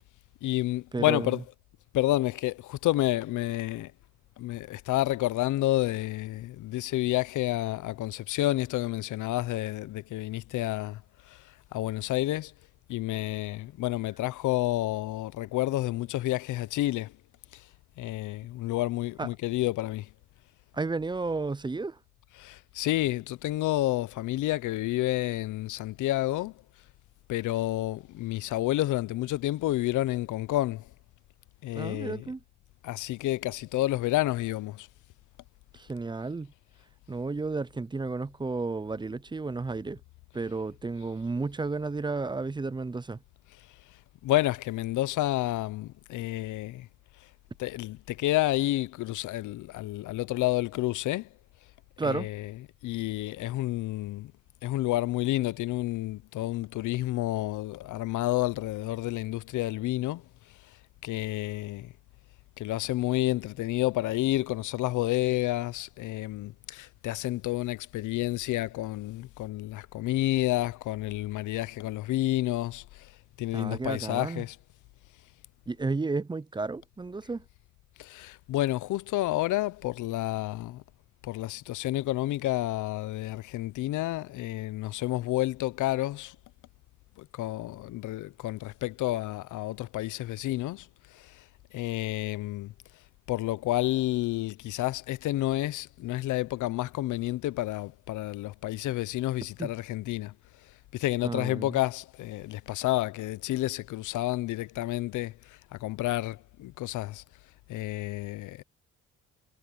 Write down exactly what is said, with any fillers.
Y bueno, per- Pero, perdón, es que justo me, me- me estaba recordando de, de ese viaje a, a Concepción y esto que mencionabas de, de que viniste a, a Buenos Aires y me, bueno, me trajo recuerdos de muchos viajes a Chile, eh, un lugar muy, muy ah, querido para mí. ¿has venido seguido? Sí, yo tengo familia que vive en Santiago, pero mis abuelos durante mucho tiempo vivieron en Concón. Ah, mira Eh, tú. Así que casi todos los veranos íbamos. Genial. No, yo de Argentina conozco Bariloche y Buenos Aires, pero tengo muchas ganas de ir a, a visitar Mendoza. Bueno, es que Mendoza eh, te, te queda ahí cruza- el- al, al otro lado del cruce, Claro. eh, y es un, es un lugar muy lindo, tiene un, todo un turismo armado alrededor de la industria del vino que, que lo hace muy entretenido para ir, conocer las bodegas, em, te hacen toda una experiencia con, con las comidas, con el maridaje con los vinos, tiene Ah, lindos qué bacán. paisajes. Y, oye, ¿es muy caro Mendoza? Bueno, justo ahora por la, por la situación económica de Argentina, eh, nos hemos vuelto caros con, re- con respecto a, a otros países vecinos. Em, por lo cual quizás este no es, no es la época más conveniente para, para los países vecinos visitar Argentina. Viste que en otras Ah, épocas eh, les pasaba que de Chile se cruzaban directamente a comprar cosas, eh,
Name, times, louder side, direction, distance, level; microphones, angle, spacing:
voice 1, 0.4-1.4 1.9-3.9 4.4-11.0 11.3-11.4 11.7-12.5 12.9-17.1 17.5-17.6 18.0-20.1 22.4-26.5 27.3-30.9 31.6-32.2 32.8-34.9 44.2-46.9 47.6-51.3 52.0-52.5 52.8-54.3 54.6-60.2 61.0-61.9 62.6-73.1 73.4-74.6 78.0-80.8 81.2-86.4 87.2-90.9 91.1-91.4 91.7-92.7 93.3-100.3 100.9-107.2 107.7-108.6, left 16 dB, 80° left, 0.7 m, -30 dB
voice 2, 0.9-1.4 19.2-19.3 20.7-22.0 31.7-32.4 35.7-36.5 37.1-40.0 40.3-43.2 52.0-52.3 73.5-74.4 75.7-77.4 99.6-99.7 101.2-101.8, right 3 dB, 15° right, 0.5 m, -32 dB
cardioid pair, 90°, 30 cm